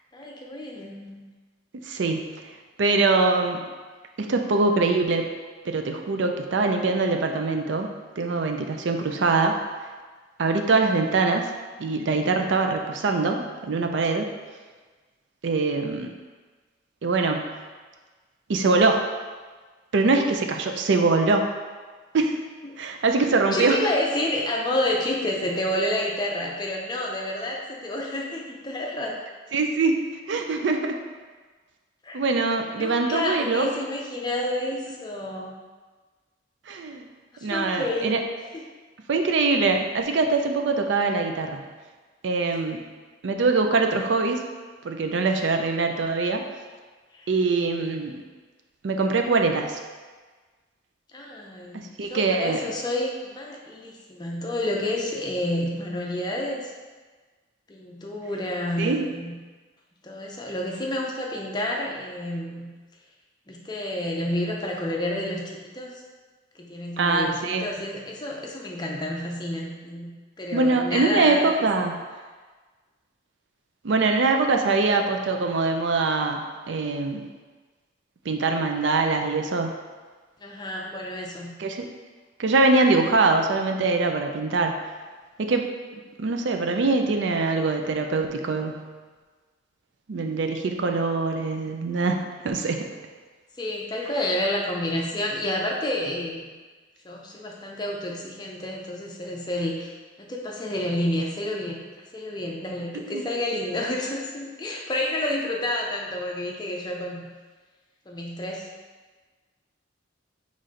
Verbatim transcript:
Ay, qué bien. Sí, pero esto es poco creíble, pero te juro que estaba limpiando el departamento, tengo ventilación cruzada, abrí todas las ventanas y la guitarra estaba reposando en una pared. Eh, y bueno, y se voló. Pero no es que se cayó, se voló. Así que se rompió. Yo iba a decir a modo de chiste, se te voló la guitarra, pero no, de verdad se te voló la guitarra. Sí, sí. Bueno, levantó vuelo. ¿No te has imaginado eso? No, era, fue increíble. Así que hasta hace poco tocaba la guitarra. Eh, me tuve que buscar otros hobbies porque no las llegué a arreglar todavía. Y me compré acuarelas. Ah, así yo que eso soy malísima. Todo lo que es eh, manualidades, pintura, ¿sí? Todo eso. Lo que sí me gusta pintar, eh, ¿viste los libros para colorear de los chiquitos? Que tienen ah, sí. Eso, eso me encanta, me fascina. Pero bueno, nada, en una época... Bueno, en una época se había puesto como de moda eh, pintar mandalas y eso. Ajá, bueno, eso. Que ya, que ya venían dibujados, solamente era para pintar. Es que, no sé, para mí tiene algo de terapéutico. De, de elegir colores, nada, no sé. Sí, tal cual de ver la combinación. Y aparte, eh, yo soy bastante autoexigente, entonces es el... No te pases de la línea, hacelo bien. Hacelo bien, dale, que te salga lindo. Por ahí no lo disfrutaba tanto, porque viste que yo con, con mi estrés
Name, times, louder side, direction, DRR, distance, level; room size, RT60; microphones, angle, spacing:
voice 1, 0.1-1.2 22.6-22.7 23.5-29.2 32.0-32.2 32.6-35.5 37.4-38.2 38.5-38.6 42.5-42.6 47.1-47.3 51.1-56.7 57.7-59.3 60.0-62.7 63.5-66.0 66.6-70.1 70.4-71.5 71.8-71.9 80.4-81.5 93.6-96.5 97.0-101.8 102.1-107.3 108.1-108.7, left 1 dB, 20° left, -1 dB, 0.5 m, -29 dB
voice 2, 1.8-2.4 2.8-3.6 4.2-5.2 5.7-9.6 10.4-11.5 11.8-14.3 15.4-16.1 17.0-17.6 18.5-19.0 19.9-21.4 22.1-22.4 22.8-23.8 29.5-31.0 32.1-33.7 36.7-37.1 37.4-38.2 39.1-41.6 42.2-42.8 43.2-44.4 44.8-46.4 47.3-48.1 48.8-49.8 52.0-52.6 58.8-59.1 67.0-67.7 70.5-71.9 73.8-77.2 78.3-79.7 81.6-81.9 82.4-84.8 85.4-85.7 86.2-88.9 90.1-92.9 103.1-103.2, right 3 dB, 65° right, 4 dB, 0.4 m, -23 dB
4.1 x 3.1 x 3.8 m, 1.4 s
head